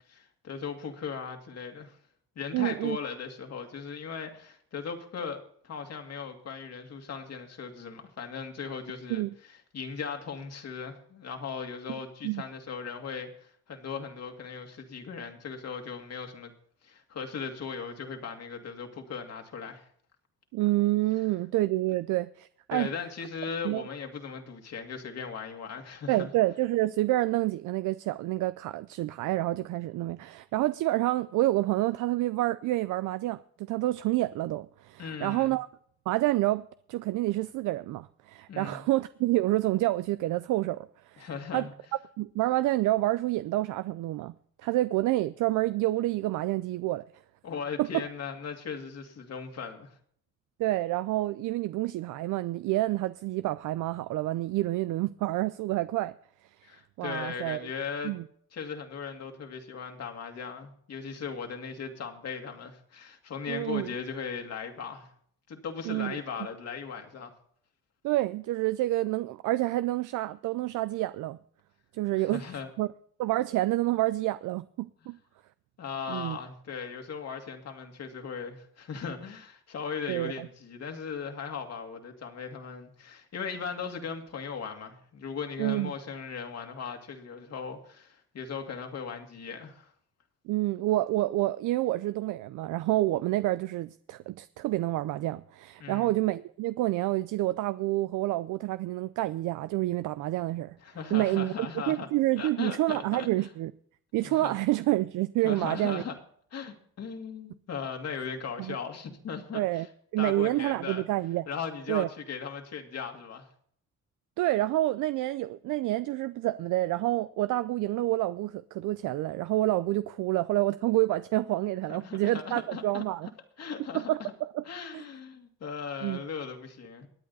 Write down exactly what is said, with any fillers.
德州扑克啊之类的。人太多嗯嗯了的时候，就是因为德州扑克它好像没有关于人数上限的设置嘛，反正最后就是嗯赢家通吃，然后有时候聚嗯餐的时候人会很多很多，可能有十几个人，这个时候就没有什么合适的桌游，就会把那个德州扑克拿出来。嗯，对对对对，对，哎，但其实我们也不怎么赌钱，就随便玩一玩。对对，就是随便弄几个那个小那个卡纸牌，然后就开始弄。然后基本上我有个朋友，他特别玩儿愿意玩麻将，就他都成瘾了都。然后呢，嗯麻将你知道，就肯定得是四个人嘛。然嗯 后他有时候总叫我去给他凑手儿。他他玩麻将，你知道玩出瘾到啥程度吗？他在国内专门邮了一个麻将机过来。我的天呐，那确实是死忠粉了。对，然后因为你不用洗牌嘛，你一摁他自己把牌码好了，完你一轮一轮玩儿速度还快。哇对，塞！感觉嗯。确实很多人都特别喜欢打麻将，尤其是我的那些长辈，他们逢年过嗯节就会来一把，这都不是来一嗯，把了，来一晚上。对，就是这个能，而且还能杀，都能杀急眼了，就是有的时候玩钱的都能玩急眼了。嗯，啊，对，有时候玩钱他们确实会稍微的有对点急，但是还好吧。我的长辈他们，因为一般都是跟朋友玩嘛，如果你跟陌嗯生人玩的话，确实有时候有时候可能会玩急眼。嗯，我我我，因为我是东北人嘛，然后我们那边儿就是特特特别能玩麻将，然后我就嗯，每年过年，我就记得我大姑和我老姑他俩肯定能干一架，就是因为打麻将的事儿，哈哈每年哈就哈就是就比春晚还准时，比春晚还准时，就这个麻将的。呃，那有点搞笑，对，大过每年他俩都得年的，干一架。然后你就要对去给他们劝架是吧？对，然后那年有那年就是不怎么的，然后我大姑赢了我老姑可可多钱了，然后我老姑就哭了，后来我大姑又把钱还给她了，我觉得她可装满了。呃，嗯，乐的不行。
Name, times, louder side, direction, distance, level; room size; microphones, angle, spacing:
voice 1, 0.1-2.0 2.4-16.5 16.8-19.9 22.7-26.3 35.0-35.6 38.5-38.9 41.2-41.7 47.4-49.9 56.6-58.2 58.5-65.1 65.5-67.3 72.2-72.7 75.8-89.9 95.8-96.1 100.8-102.1 102.4-103.5 104.2-104.5 105.4-106.1 106.5-109.9 110.2-111.0 111.5-113.5 121.9-123.0 123.6-124.3 124.7-127.1, left 6 dB, 55° left, 2.3 m, -38 dB
voice 2, 2.5-3.0 9.1-9.3 12.2-12.4 20.5-22.9 23.6-23.8 26.1-35.7 36.1-41.3 41.5-41.7 42.2-44.3 44.6-47.1 47.8-47.9 50.6-56.1 56.6-56.7 57.0-57.7 58.0-58.2 63.5-63.9 65.9-66.2 68.0-71.4 71.9-72.9 73.2-75.2 76.1-76.4 80.1-80.5 85.6-85.9 90.5-100.8 101.1-103.7 104.1-106.0 108.6-108.8 109.5-109.9 110.1-111.5 111.9-112.1 114.4-123.3 123.9-124.6 124.9-125.0 126.0-126.2, right 17 dB, 80° right, 0.5 m, -28 dB
24.0 x 8.7 x 4.1 m
cardioid pair, 90°, 30 cm